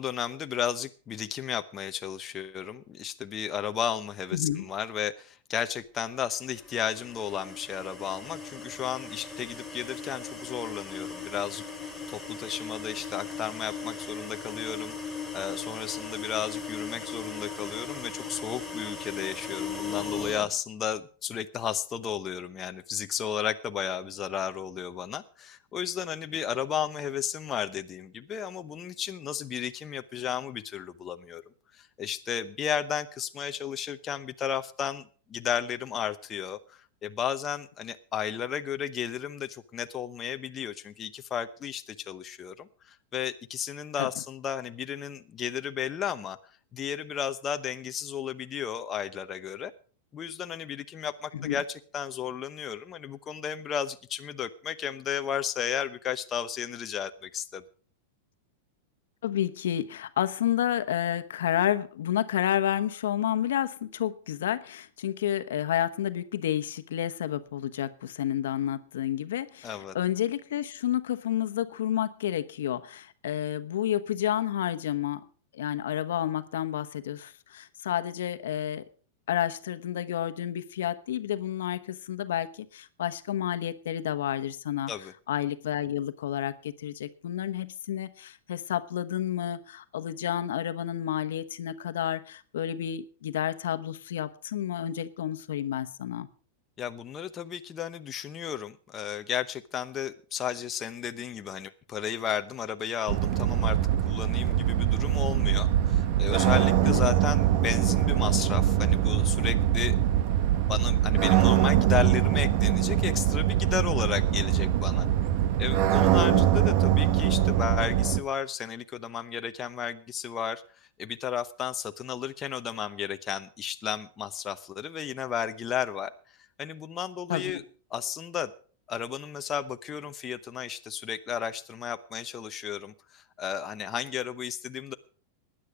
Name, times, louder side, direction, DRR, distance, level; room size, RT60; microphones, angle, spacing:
voice 1, 0.0-14.9 15.3-31.4 31.7-46.4 46.7-49.7 50.1-57.6 69.6-69.9 84.9-85.1 96.8-103.8 104.1-110.3 110.7-115.1 115.6-120.6 121.0-126.1 126.6-127.6 127.9-128.5 128.9-134.9, left 9 dB, 25° left, 8 dB, 0.8 m, -33 dB
voice 2, 4.3-4.7 44.0-44.1 51.3-51.6 59.2-75.3 75.5-78.8 79.3-84.9 85.3-96.3 106.8-107.0 116.1-116.5 127.3-127.6, left 11 dB, 80° left, 11 dB, 1.1 m, -30 dB
sound 1, 6.6-20.5, left 5 dB, ahead, 2.4 m, -38 dB
sound 2, 103.1-118.2, right 12 dB, 55° right, 1.2 m, -23 dB
15.5 x 10.0 x 5.0 m, 0.41 s
supercardioid pair, 135°, 0 cm